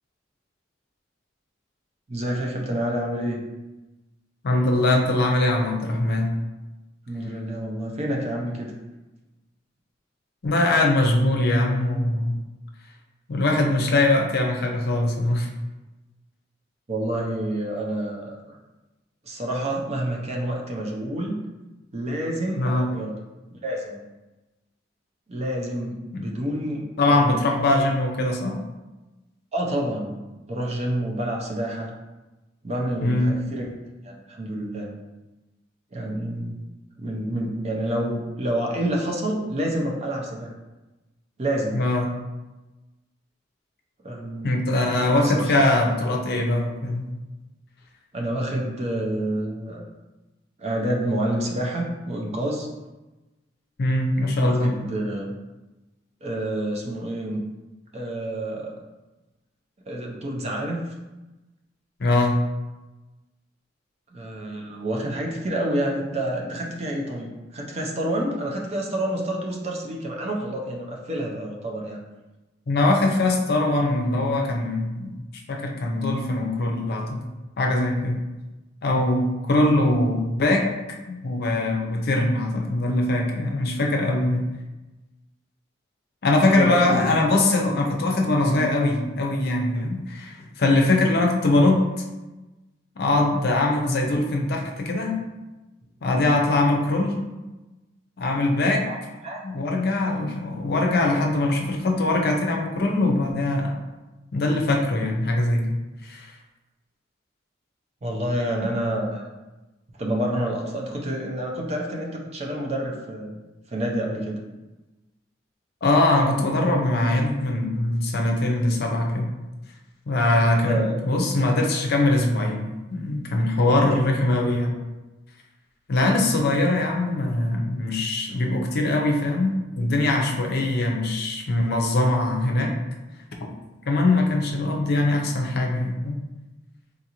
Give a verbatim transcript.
ازيك يا كابتن علي عامل ايه؟ الحمد لله. انت اللي عامل ايه يا عم عبد الرحمن؟ الحمد لله والله، فينك يا عم كده؟ انا قاعد مشغول يا عم و- والواحد مش لاقي وقت يعمل حاجة خالص اهو. والله انا الصراحة مهما كان وقتي مشغول لازم العب اه، رياضة. لازم لازم بدون طبعا بتروح يعني بقى اي. جيم وكده صح؟ اه طبعا، بروح جيم وبلعب سباحة، بعمل حاجات امم كتيرة جدا يعني الحمد لله. يعني من من يعني لو لو ايه اللي حصل لازم ابقى العب سباحة، لازم. اه، أم، انت واخد الصراحة فيها بطولات ايه بقى وكده؟ انا واخد آه، اعداد معلم سباحة وانقاذ. امم ما شاء الله. واخد آه اسمه ايه، آه بطولة زعانف. اه، آه واخد حاجات كتير قوي يعني. انت انت خدت فيها ايه؟ طيب خدت فيها ستار واحد، انا خدت فيها ستار واحد وستار اتنين وستار تلاتة كمان، انا وخلاص يعني مقفلها يعتبر يعني. انا واخد فيها ستار وان اللي هو كان، مش فاكر كان دولفين وكرول اعتقد، حاجة زي كده، او كرول وباك و- وترم اعتقد، ده اللي فاكر يعني، مش فاكر قوي يعني. انا فاكر لا ال... انا بص انا كنت واخد وانا صغير قوي قوي يعني فاهم. فاللي فاكر ان انا كنت بنط، اقعد اعمل زي دولفين تحت كده، بعديها اطلع اعمل كرول، اعمل باك، وارجع وارجع لحد ما اشوف الخط وارجع تاني اعمل كرول وبعدها. ده اللي فاكره يعني، حاجه زي كده. والله يعني انا كنت بمرن الاطفال. انت كنت ان انا كنت عرفت ان انت كنت شغال مدرب في في نادي قبل كده. اه، انا كنت بدرب مع عيال من سنتين لسبعه كده. آه، كانت ده بص ما قدرتش اكمل اسبوعين، كان حوار رخم قوي يعني. العيال الصغيرة يا عم آه، مش بيبقوا كتير قوي فاهم، الدنيا عشوائية مش منظمة هناك، كمان ما كانش القبض يعني أحسن حاجة يعني.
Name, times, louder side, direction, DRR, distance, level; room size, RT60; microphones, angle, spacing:
voice 1, 2.1-3.4 7.1-8.7 16.9-18.5 19.2-21.4 21.9-23.1 23.5-24.0 25.3-27.5 29.5-30.2 30.5-31.9 32.6-33.7 34.0-34.9 35.9-36.6 37.0-40.5 41.4-41.8 44.0-44.6 44.9-45.6 48.1-49.8 50.6-52.7 54.4-55.3 56.2-57.4 57.9-58.7 59.9-60.8 64.1-72.0 86.4-87.1 98.9-99.0 99.2-99.4 108.0-109.2 110.0-113.4 113.7-114.4 120.6-121.0 123.8-124.0, right 1 dB, 35° right, 0 dB, 0.5 m, -28 dB
voice 2, 4.4-6.3 10.4-12.4 13.3-15.5 22.6-22.9 26.1-26.3 27.0-28.6 33.0-33.4 41.7-42.1 44.4-47.1 53.8-54.8 62.0-62.4 72.7-75.2 75.5-77.3 77.6-78.2 78.8-84.5 86.2-91.8 93.0-95.1 96.0-97.2 98.2-98.9 99.4-103.7 104.3-105.8 106.0-106.3 115.8-119.3 120.1-124.7 125.9-132.7 133.9-136.2, left 2 dB, 60° left, 1 dB, 0.5 m, -22 dB
3.8 x 2.5 x 2.9 m, 1.1 s
head